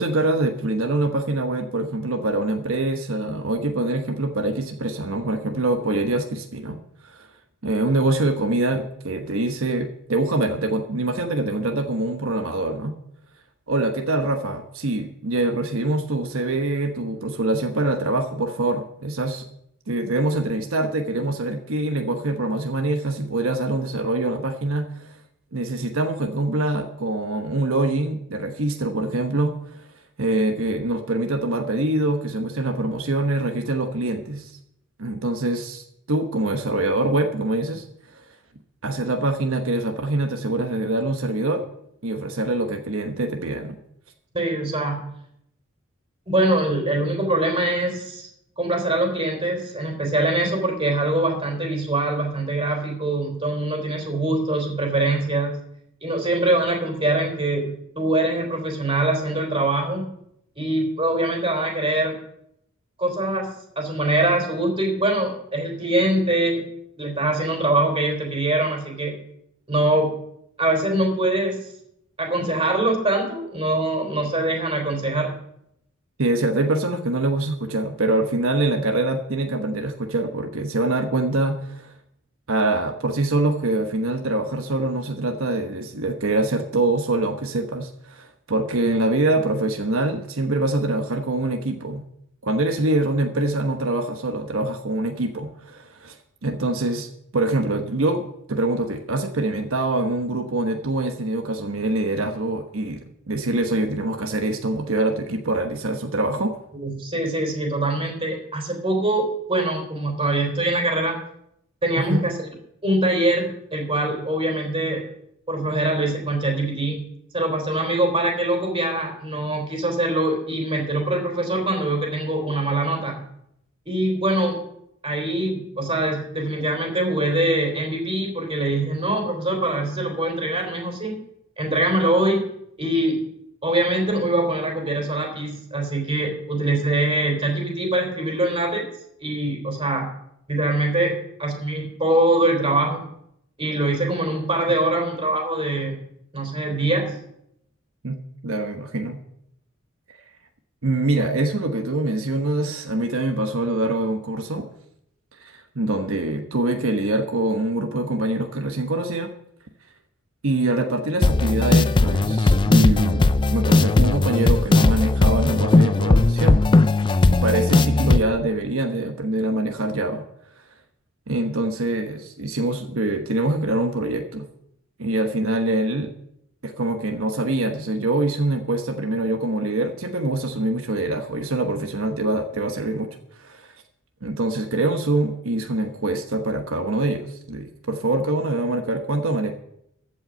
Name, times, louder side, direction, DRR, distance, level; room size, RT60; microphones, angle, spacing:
voice 1, 0.0-6.8 7.0-7.3 7.6-12.9 13.7-19.5 19.9-25.1 25.5-29.9 30.2-34.5 35.0-37.8 38.1-38.2 38.8-41.7 42.0-43.8 76.2-81.9 82.5-92.0 92.4-96.2 96.4-98.2 98.5-106.5 112.0-112.2 148.0-149.2 150.1-150.2 150.8-154.7 155.4-159.3 160.4-166.6 167.2-170.2 171.3-174.5 175.0-176.1 176.6-183.1 183.4-183.7 184.2-189.5, right 2 dB, 85° right, 5 dB, 1.1 m, -24 dB
voice 2, 44.3-45.1 46.3-48.3 48.6-55.6 56.0-60.1 60.6-62.2 63.0-63.5 63.8-66.7 67.0-69.1 69.7-70.1 70.6-71.6 72.2-75.4 106.7-111.2 111.8-112.4 112.8-115.1 115.5-117.1 117.3-123.2 123.9-124.6 125.0-131.2 131.6-132.5 132.8-133.2 133.6-138.9 139.2-140.1 140.5-141.1 141.4-143.0 143.6-146.0 146.3-147.1, right 1 dB, 25° right, 3 dB, 3.7 m, -23 dB
sound 1, 161.2-168.2, left 2 dB, 25° left, 0.4 m, -18 dB
14.5 x 5.6 x 8.9 m, 0.75 s
head